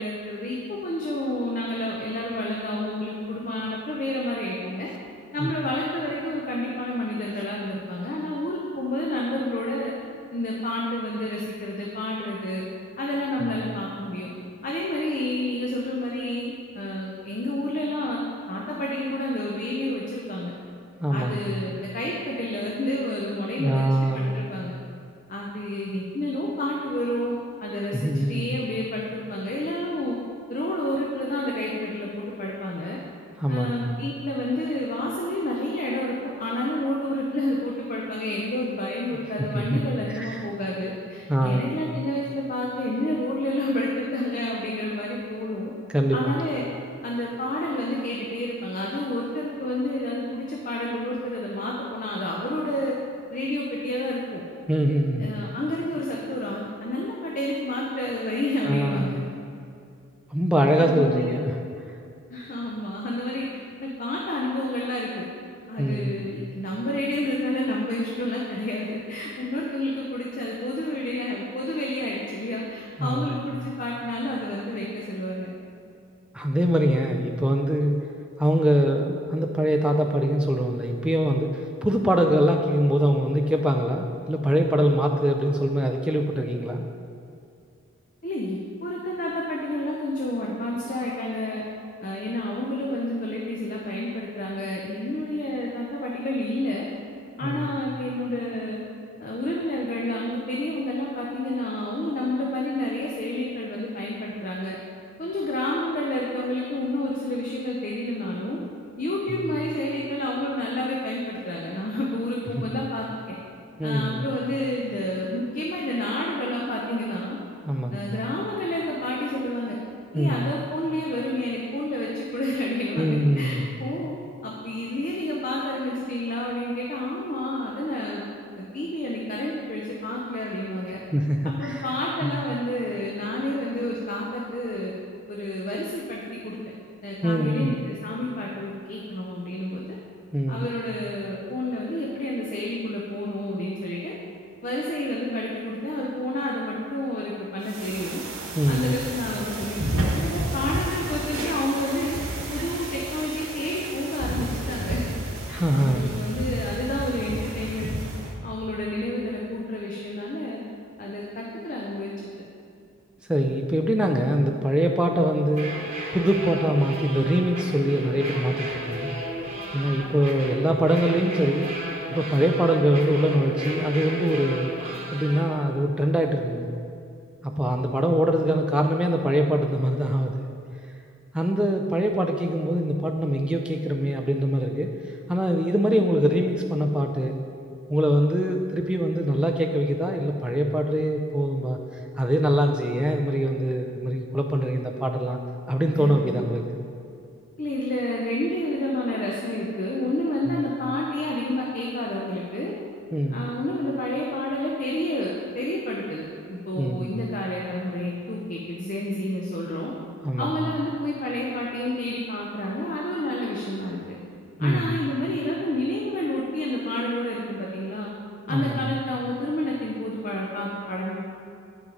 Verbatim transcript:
இருக்கிறது. இப்போ கொஞ்சம் நாங்க எல்லா எல்லாரும் வளர்ந்து அவங்கவங்களுக்கு குடும்பம் ஆனப்புறம் வேற மாரி ஆயிட்டாங்க. நம்மள ம். வளர்த்த வரைக்கும் ஒரு கண்டிப்பான மனிதர்களா இருந்திருப்பாங்க. ஆனா ஊருக்கு போம்போது நண்பர்களோட இந்த பாட்டு வந்து ரசிக்கிறது, பாடுறது அதெல்லாம் ம். நம்மளால பார்க்க முடியும். அதே மாரி நீங்க சொல்ற மாரி அ எங்க ஊர்லலாம் தாத்தா, பாட்டிங்க கூட அந்த ரேடியோ வச்சிருக்காங்க. ஆமா. அது இந்த கயிறு கட்டில்ல வந்து ஒரு மொனையில வச்சுட்டு ஆ. படுத்திருப்பாங்க. அது என்னென்னவோ பாட்டு வரும். அத ரசிச்சுட்டே அப்படியே படுத்திருப்பாங்க. எல்லாரும் ரோடு ஓரத்துல தான் அந்த கயிறு கட்டில போட்டு படுப்பாங்க. அ ஆமாங்க. வீட்ல வந்து வாசல்லயே நெறைய இடம் இருக்கும். ஆனாலும் ரோடு ஓரத்துல அத போட்டு படுப்பாங்க. எந்த ஒரு பயமும் இருக்காது. வண்டிகள் அதிகமா போகாது. ஆ. எனக்கெல்லாம் சின்ன வயசுல பார்க்க என்ன ரோட்லலாம் படுத்துருக்காங்க அப்படிங்கிற மாரி தோணும். கண்டிப்பா. ஆனாலும் அந்த பாடல் வந்து கேட்டுட்டே இருப்பாங்க. அதுவும் ஒருத்தருக்கு வந்து ஏதாவது புடிச்ச பாடல் இன்னொருத்தர் அத மாத்த போனா, அது அவரோட ரேடியோ பெட்டியா தான் இருக்கும். அ ம்ஹ்ம். அங்கருந்து ஒரு சத்தம் வரும். "நல்ல பாட்ட எதுக்கு மாத்துற அத வை" ஆ. அப்படின்னுவாங்க. ரொம்ப அழகா அந்த சொல்றீங்க. மாரி ஆமா. அந்த மாரி பார்த்த அனுபவங்கள்லாம் இருக்கு. அது ம். நம்ம ரேடியோங்கிறதுனால நம்ம இஷ்டம்லாம் கிடையாது. இன்னொருத்தவங்களுக்கு புடிச்ச அது பொது வெளியா பொது வெளி ஆயிடுச்சு இல்லையா? ஆமா. அவங்களுக்கு புடிச்ச பாட்டுனால அத வந்து வைக்க சொல்லுவாங்க. அதே மாரிங்க, இப்ப வந்து அவங்க அந்த பழைய தாத்தா, பாட்டிங்கன்னு சொல்றோம்ல, இப்பயும் வந்து புது பாடல்கள்லாம் கேட்கும்போது அவங்க வந்து கேட்பாங்களா? இல்ல பழைய பாடல் மாத்து அப்படின்னு சொல்ற மாரி அது கேள்விப்பட்டுருக்கீங்களா? இல்ல இப்போ இருக்க தாத்தா பாட்டிகள்லாம் கொஞ்சம் அட்வான்ஸ்டா ஆயிட்டாங்க. அ ஏன்னா அவங்களும் வந்து தொலைபேசிலாம் பயன்படுத்துறாங்க. என்னுடைய தாத்தா பாட்டிகள் இல்ல. ஆனா ம். இப்ப என்னோட அ உறவினர்கள் அவங்க பெரியவங்கலாம் பார்த்தீங்கன்னா, அவங்க நம்மள மாரி நெறைய செயலிகள் வந்து பயன்படுத்துறாங்க. கொஞ்சம் கிராமங்கள்ல இருக்கவங்களுக்கு இன்னும் ஒரு சில விஷயங்கள் தெரியலனாலும், ம். YouTube மாரி செயலிகள் அவங்களும் நல்லாவே பயன்படுத்துறாங்க. நான் இப்போ ஊருக்கு போகும்போது தான் பார்த்துருக்கேன். அ ம். அப்புறம் வந்து இந்த முக்கியமா இந்த நாடகம்லாம் பார்த்தீங்கன்னா, அ ஆமாங்க. கிராமங்கள்ல இருக்க பாட்டி சொல்லுவாங்க, "ஏய் ம். அதான் ஃபோன்லயே வருமே எனக்கு ஃபோன்ல வச்சு குடு" அப்படின்னுவாங்க. ம். "ஓ! அப்ப இதுலயே நீங்க பார்க்க ஆரம்பிச்சுட்டீங்களா?" அப்படின்னு கேட்டா, "ஆமா. அதான் நான் டிவி அன்னைக்கு கரண்ட் போயிடுச்சு பார்க்கல" அப்படின்னுவாங்க. அப்புறம் பாட்டெல்லாம் வந்து நானே வந்து ஒரு தாத்தாக்கு ஒரு வரிசைப்படுத்தி குடுத்தேன். அ காலையில ம். எனக்கு சாமி பாட்டு வந்து கேட்கணும் அப்படின்னும்போது, ம். அவரோட ஃபோன்ல வந்து எப்படி அந்த செயலிக்குள்ள போணும் அப்படின்னு சொல்லிட்டு, வரிசைய வந்து படுத்தி குடுத்தேன். அவர் போனா அத மட்டும் அவருக்கு பண்ண தெரியும். அந்த ம். அளவுக்கு நான் வந்து சொல்லிக் குடுத்தேன். அதனால பாடல்கள் பொறுத்தவரைக்கும் அவங்க வந்து புது டெக்னாலஜிய தேடி போக ஆரம்பிச்சுட்டாங்க. ஆஹா. அவங்களுக்கு வந்து அதுதான் ஒரு என்டர்டெயின்மென்ட். அவங்களோட நினைவுகள கூட்டுற விஷயம்னால, அத கத்துக்கிறாங்க முயற்சித்து. சரி. இப்ப எப்படின்னாங்க, அந்த பழைய பாட்ட வந்து புது பாட்டா மாத்தி இந்த ரீமிக்ஸ் சொல்லி நெறைய பேர் மாத்திட்டுருக்காங்க. ஏன்னா, இப்போ எல்லா படங்கள்லயும் சரி, இப்போ பழைய பாடல்கள் வந்து உள்ள நுழைச்சு, அது வந்து ஒரு எப்படின்னா, அது ஒரு ட்ரெண்ட் ஆயிட்டு இருக்குங்க. அப்ப அந்த படம் ஓடுறதுக்கான காரணமே அந்த பழைய பாட்டு இந்த மாரி தான் ஆவுது. அந்த பழைய பாட்ட கேட்கும்போது, இந்த பாட்டு நம்ம எங்கேயோ கேட்கிறோமே அப்படின்ற மாரி இருக்கு. ஆனா, இது மாரி உங்களுக்கு ரீமிக்ஸ் பண்ண பாட்டு, உங்கள வந்து திருப்பியும் வந்து நல்லா கேட்க வைக்குதா? இல்ல பழைய பாட்டே போதும்பா, அதே நல்லாருந்துச்சு. ஏன் இது மாரி வந்து இது மாரி கொலை பண்றீங்க இந்த பாட்டெல்லாம்? அப்படின்னு தோண வைக்குதா உங்களுக்கு? இல்ல இதுல ரெண்டு விதமான ரசனை இருக்கு. ஒண்ணு வந்து ம். அந்த பாட்டையே அதிகமா கேட்காதவங்களுக்கு, அ ம். இன்னும் அந்த பழைய பாடல தெரிய தெரியப்படுத்துது. இப்போ இந்த ம். கால தலைமுறை டூ கே கிட்ஸ், ஜென்ஸின்னு சொல்றோம். ஆமா. அவங்கலாம் வந்து போய் பழைய பாட்டையும் தேடி பார்க்குறாங்க. அது ஒரு நல்ல விஷயமா இருக்கு. ஆனா ம். இந்த மாரி ஏதாவது நினைவுகள் ஒட்டி அந்த பாடலோட இருக்கு பார்த்தீங்களா? அந்த ஆமா. காலத்துல அவங்க திருமணத்தின் போது ப பார்த்த படம்.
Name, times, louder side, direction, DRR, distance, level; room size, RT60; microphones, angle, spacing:
voice 1, 0.0-4.9 5.3-9.9 10.3-12.6 13.0-14.3 14.6-18.2 18.5-20.5 21.1-24.7 25.3-30.2 30.5-33.0 33.5-45.7 46.1-46.7 47.0-52.9 53.3-54.4 55.2-59.2 60.8-61.4 62.3-65.3 65.7-75.5 88.2-91.6 92.0-96.9 97.4-98.8 99.2-104.8 105.2-108.6 109.0-113.4 113.8-117.4 117.9-119.8 120.1-124.1 124.4-128.2 128.6-131.0 131.4-134.9 135.3-136.6 137.0-140.0 140.5-144.1 144.6-148.2 148.7-152.1 152.5-155.1 155.5-157.9 158.4-160.6 161.0-162.1 195.9-196.4 197.6-202.7 203.3-209.9 210.4-214.0 214.6-218.1 218.5-221.2, left 1 dB, 35° left, -2 dB, 0.6 m, -29 dB
voice 2, 21.0-21.5 23.6-24.5 27.9-28.6 33.4-33.9 39.5-39.8 40.1-40.4 41.3-41.8 45.9-46.4 54.7-55.3 58.7-59.2 60.3-61.5 65.8-66.3 73.0-73.5 76.3-78.0 78.4-81.5 81.8-86.8 97.4-97.8 109.3-109.5 112.6-112.7 113.8-114.3 117.7-118.1 120.1-120.5 122.9-123.7 131.1-131.8 132.2-132.4 137.2-137.7 140.3-140.7 148.5-149.0 155.5-156.1 163.3-165.7 166.1-169.1 169.7-171.7 172.1-174.7 175.1-176.7 177.4-180.5 181.3-184.9 185.3-187.4 187.9-191.8 192.2-195.4 195.7-196.8 200.5-200.7 203.1-203.4 206.8-207.2 210.2-210.6 214.6-215.0 218.5-218.9, equal, 5° right, 1 dB, 0.4 m, -23 dB
sound 1, 147.7-158.4, right 1 dB, 80° right, 1.2 m, -31 dB
sound 2, 165.5-175.4, right 1 dB, 35° right, 1.1 m, -34 dB
9.1 x 6.0 x 3.9 m, 2.4 s
head